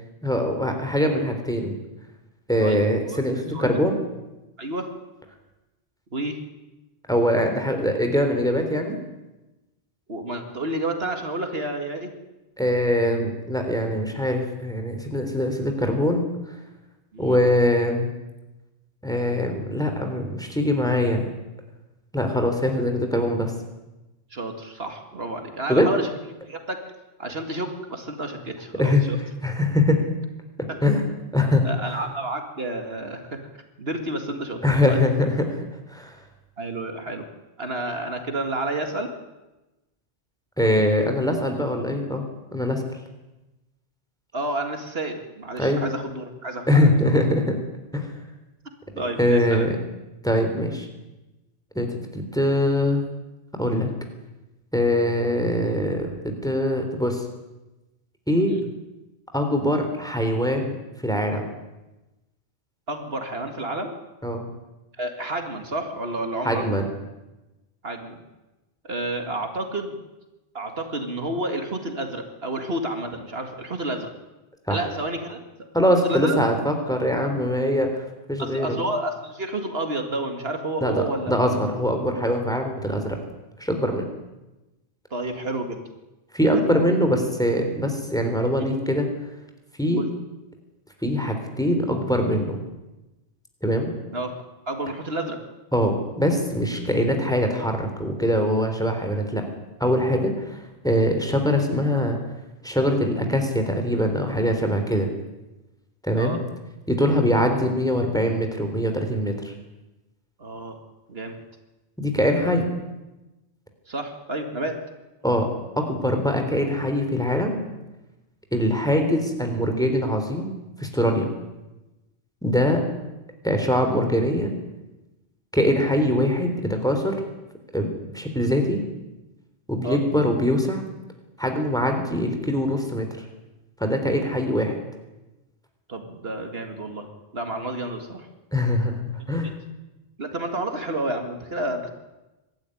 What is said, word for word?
هو حاجة من حاجتين. طيب آه، ثاني أكسيد سؤال. الكربون. ايوه. و أو ده حاجة- ده إجابة من الإجابات يعني. وما تقول لي اجابه تانية عشان اقول لك يا يا ايه. آه، لا يعني مش عارف يعني ثاني ثاني أكسيد الكربون. و مم. آه، لا مش تيجي معايا. لا خلاص، هي ثاني أكسيد الكربون بس. شاطر، صح، برافو عليك. انا بحاول بجد. اشكك في اجابتك عشان تشك، بس انت ما شكتش، خلاص شفت. انا عامله معاك ديرتي، بس انت شاطر. طيب، حلو حلو. انا انا كده اللي عليا اسال. آه، أنا اللي أسأل بقى ولا إيه؟ أه أنا اللي أسأل. اه انا لسه سائل، معلش، عايز أيوه. اخد دورك، عايز اخد حقك، اه. طيب اسال انت. آه، طيب ماشي. آه، ت- ت- ت- هقول لك. آه، ت- ت- بص. ايه مم. اكبر حيوان في العالم؟ اكبر حيوان في العالم. اه. أه، حجما صح ولا ولا عمرا؟ حجما. حجما. أه، اعتقد اعتقد ان هو الحوت الازرق، او الحوت عامه، مش عارف، الحوت الازرق. لا صح. ثواني كده. خلاص الحوت انت الازرق. لسه هتفكر يا عم، ما هي مفيش اصل اصل غيره. هو اصل في الحوت الابيض ده، مش عارف هو لا، ده هو ولا. ده اصغر. هو اكبر حيوان في العالم الحوت الازرق. مش اكبر منه. طيب حلو جدا. في اكبر منه بس. بس يعني معلومه مم. ليك كده. في قول. في حاجتين اكبر منه. تمام. اه، اكبر من الحوت الازرق. اه بس مش كائنات حية تتحرك وكده وهو شبه حيوانات، لا. أول حاجة، آه، الشجرة اسمها شجرة الأكاسيا تقريبا أو حاجة شبه كده. تمام. اه دي طولها بيعدي مية وأربعين متر ومية وتلاتين متر. اه جامد. دي كائن حي. صح، ايوه، نبات. اه أكبر بقى كائن حي في العالم، الحاجز المرجاني العظيم في استراليا. ده شعاب مرجانية. كائن حي واحد يتكاثر آه، بشكل ذاتي، اه وبيكبر وبيوسع. حجمه معدي الكيلو ونص متر. فده كائن حي واحد. طب ده جامد والله، لا معلومات جامده بصراحه. جدا. لا طب ما انت معلوماتك حلوه قوي يا عم، انت كده انت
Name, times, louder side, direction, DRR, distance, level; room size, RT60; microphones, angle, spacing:
voice 1, 0.2-1.8 2.5-3.9 7.1-9.0 12.6-16.3 17.2-18.1 19.0-21.3 22.1-23.5 25.7-25.9 28.8-29.0 29.4-30.0 30.8-31.0 31.3-31.7 34.6-35.6 35.9-36.1 40.6-42.2 42.5-42.8 45.6-45.8 46.7-47.6 47.9-48.1 49.2-49.8 50.2-50.9 51.7-53.0 53.6-53.9 54.7-57.2 58.3-58.6 59.3-60.8 61.0-61.4 64.2-64.5 66.4-66.9 74.7-74.8 75.7-78.0 78.3-78.8 80.8-83.2 83.6-84.1 86.3-89.1 89.8-90.0 91.0-92.6 93.6-93.9 95.7-99.4 99.8-102.2 102.6-105.1 106.0-106.4 106.9-109.5 112.0-112.7 115.2-115.5 115.8-117.6 118.5-121.3 122.4-122.8 123.4-124.5 125.5-127.2 127.7-128.8 129.7-130.9 131.4-133.1 133.8-134.8 138.5-139.0 139.3-139.5, left 1 dB, 5° left, 4 dB, 3.5 m, -22 dB
voice 2, 2.6-3.2 3.5-3.8 4.6-4.9 6.1-6.4 10.1-12.1 17.1-17.4 24.3-26.1 26.4-26.8 27.2-29.2 31.6-35.0 36.6-37.3 37.6-39.1 44.3-46.8 49.0-49.7 58.5-58.6 62.9-63.9 65.0-66.7 67.8-68.2 68.8-70.0 70.5-74.1 74.7-75.7 76.0-76.5 78.4-81.5 85.1-85.8 86.5-86.7 89.9-90.1 94.1-94.4 94.7-95.4 106.1-106.4 110.4-110.8 111.1-111.4 113.9-114.8 129.8-130.0 135.9-137.1 137.3-138.3 140.2-141.9, right 2 dB, 65° right, 5 dB, 2.4 m, -30 dB
23.5 x 13.0 x 10.0 m, 1.1 s
omnidirectional pair, 1.1 m